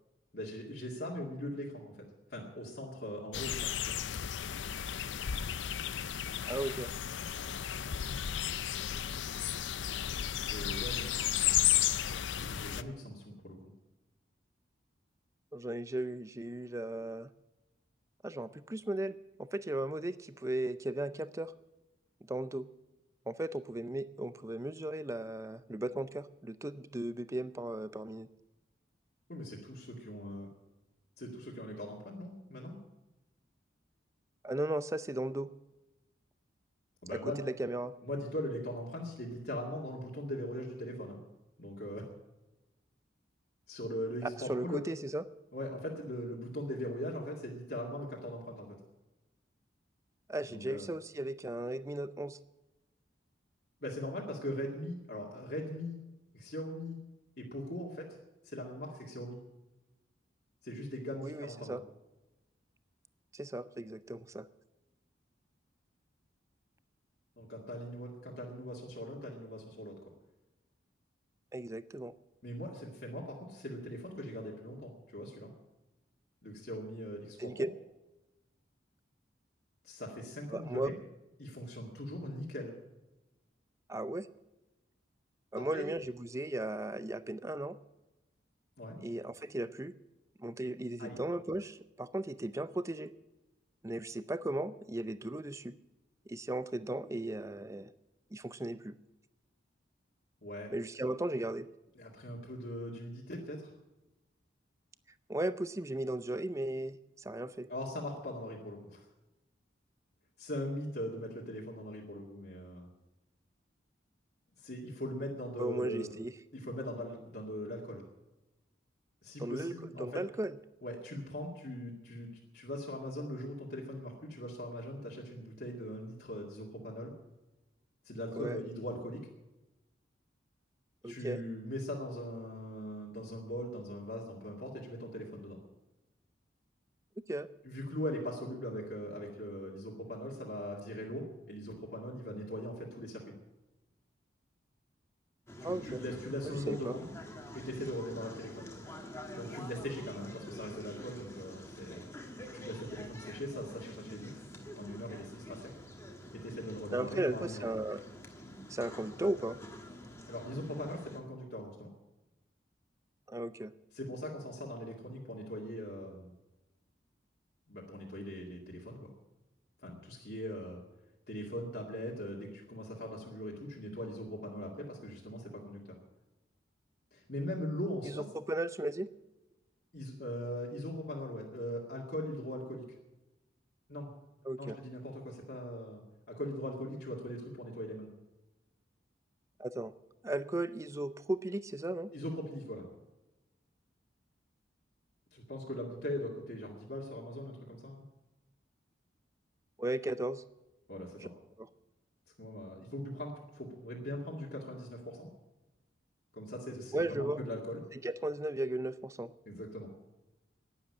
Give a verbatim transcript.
Bah, j'ai j'ai ça, mais au milieu de l'écran, en fait. Enfin, au centre, euh, en haut. Ah, ok. Et ouais, j'ai jamais eu de Samsung pour le coup. J'en ai déjà eu. J'ai eu la. Ah, je me rappelle plus ce modèle. En fait, il y avait un modèle qui pouvait, qui avait un capteur dans le dos. En fait, on pouvait, me- on pouvait mesurer la, le battement de cœur, le taux de B P M par, euh, par minute. Oui, mais c'est tous ceux qui ont, euh, c'est tous ceux qui ont les cordes en pointe, non? Maintenant? Ah non, non, ça c'est dans le dos, Ah à bah, côté de la moi, caméra. moi dis-toi, le lecteur d'empreinte, il est littéralement dans le bouton de déverrouillage du téléphone, hein. Donc, euh, sur le, le Ah, X trois sur le Pro, le... côté, c'est ça? Ouais, en fait, le, le bouton de déverrouillage, en fait, c'est littéralement le capteur d'empreinte, en fait. Ah, j'ai Donc, déjà eu euh, ça aussi avec un Redmi Note onze. bah, c'est normal parce que Redmi, alors Redmi, Xiaomi et Poco, en fait, c'est la même marque, c'est Xiaomi. C'est juste des gammes Oui, oui, différentes, c'est en fait. ça. C'est ça, c'est exactement ça. Donc, quand t'as l'inno- quand t'as l'innovation sur l'un, t'as l'innovation sur l'autre, quoi. Exactement. Mais moi, c'est fait moi, par contre, c'est le téléphone que j'ai gardé le plus longtemps, tu vois, celui-là. Le Xiaomi euh, X C'est trois nickel. Pro. Ça fait cinq ans Bah, que je moi, l'ai, il fonctionne toujours nickel. ah ouais? Bah, moi, le mien, Après, j'ai bousé il y a, il y a à peine un an. ouais. Et en fait, il a plu. Mon tél- il était Aïe. dans ma poche. Par contre, il était bien protégé. Mais je sais pas comment, il y avait de l'eau dessus. Et c'est rentré dedans et euh, il fonctionnait plus. Ouais. Mais jusqu'à maintenant, j'ai gardé. Et après un peu de- d'humidité, peut-être? Ouais, possible, j'ai mis dans du riz, mais ça n'a rien fait. Alors, ça marche pas dans le riz pour le coup. C'est un mythe euh, de mettre le téléphone dans le riz pour le coup, mais euh, c'est, il faut le mettre dans Bah, au moins, j'ai de, essayé. il faut le mettre dans de, dans de l'alcool. Si Dans de possible, l'alcool. en Dans de fait, l'alcool. ouais, tu le prends, tu, tu, tu- tu vas sur Amazon le jour où ton téléphone ne marche plus, tu vas sur Amazon, tu achètes une bouteille de un litre d'isopropanol. C'est de l'alcool Ouais, hydroalcoolique. ok. Tu mets ça dans un, dans un bol, dans un vase, dans peu importe, et tu mets ton téléphone dedans. Ok. Vu que l'eau elle est pas soluble avec, euh, avec le- l'isopropanol, ça va virer l'eau et l'isopropanol il va nettoyer en fait tous les circuits. Ah, ok. Tu le laisses, tu laisses Ouais, je un savais peu de pas. l'eau et tu essaies de redémarrer le téléphone. Bon, tu le laisses sécher quand même parce que ça reste de l'alcool donc euh, c'est- tu laisses le téléphone sécher, ça, ça sécher vite. En une heure il, est- il sera sec. Et tu essaies de le Mais redémarrer après, et l'alcool, c'est normalement il marche. un, c'est un conducteur ou pas? Alors l'isopropanol c'est pas un conducteur justement. Ah, ok. C'est pour ça qu'on s'en sert dans l'électronique pour nettoyer, euh, bah, pour nettoyer les, les téléphones quoi. Enfin, tout ce qui est euh, téléphone, tablette, euh, dès que tu commences à faire de la soudure et tout, tu nettoies l'isopropanol après parce que justement, c'est pas conducteur. Mais même l'eau en soi, Isopropanol, tu m'as dit? is, euh, isopropanol, ouais, euh, alcool hydroalcoolique. Non, non, je te Ok. dis n'importe quoi, c'est pas. euh, alcool hydroalcoolique, tu vas trouver des trucs pour nettoyer les mains. Attends. Alcool isopropylique, c'est ça, non? Isopropylique, voilà. Je pense que la bouteille doit coûter genre dix balles sur Amazon, un truc comme ça. Ouais, quatorze. Voilà, c'est ça. J'adore. Parce que moi, il faut plus prendre, faut bien prendre du quatre-vingt-dix-neuf pour cent. Comme ça, c'est c'est Ouais, je vraiment que de vois. l'alcool. C'est quatre-vingt-dix-neuf virgule neuf pour cent. Exactement.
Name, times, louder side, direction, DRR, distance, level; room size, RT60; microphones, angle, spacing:
voice 1, 0.3-2.0 2.3-3.9 10.5-11.7 12.3-13.6 29.3-30.5 31.2-32.8 37.0-37.4 38.0-41.2 41.6-42.1 43.7-44.8 45.5-48.8 50.5-50.9 53.8-56.0 56.3-57.0 57.4-58.1 58.4-59.4 60.6-61.8 67.4-70.0 72.4-75.5 76.4-77.7 79.8-80.9 81.4-82.8 85.6-85.8 88.8-89.0 91.0-91.2 100.4-100.7 102.0-103.7 107.7-109.1 110.4-112.9 114.6-116.1 116.5-118.0 119.2-120.2 120.8-127.1 128.0-129.3 131.1-135.6 137.6-143.2 145.6-147.1 147.5-148.7 149.3-152.1 152.5-154.3 154.8-155.7 156.3-157.6 160.3-161.9 163.9-166.3 167.7-169.1 169.8-170.8 171.3-175.8 177.1-178.2 179.9-182.8 183.9-184.1 184.6-188.1 192.1-192.9 195.3-198.0 200.9-201.3 202.4-205.3 206.3-207.8 209.5-209.9, equal, 55° left, -3 dB, 2.2 m, -40 dB
sound 1, 3.3-12.8, left 10 dB, 80° left, 0.5 m, -33 dB
voice 2, 6.5-6.9 15.5-17.3 18.2-21.5 22.3-22.7 23.3-28.3 34.4-35.5 37.1-37.9 44.2-45.2 50.3-52.4 61.2-61.8 63.3-64.5 71.5-72.1 77.4-77.7 80.5-80.9 83.9-84.3 85.5-87.8 89.0-89.9 90.4-93.1 93.8-95.8 96.3-97.9 98.3-99.0 100.7-101.7 105.3-107.7 115.6-116.3 119.4-119.7 120.0-120.6 128.4-128.6 131.0-131.4 137.3-137.5 145.6-146.0 146.4-147.0 156.9-158.0 158.7-159.6 163.3-163.7 178.1-179.1 184.5-184.8 189.6-189.9 190.2-192.1 199.8-200.4 201.2-201.3 201.6-201.7 206.9-207.4 208.0-209.3, right 1 dB, 15° right, 15 dB, 0.5 m, -36 dB
sound 2, 145.5-161.2, equal, 15° left, 1.4 m, -48 dB
11.5 x 10.5 x 9.6 m, 1.0 s
head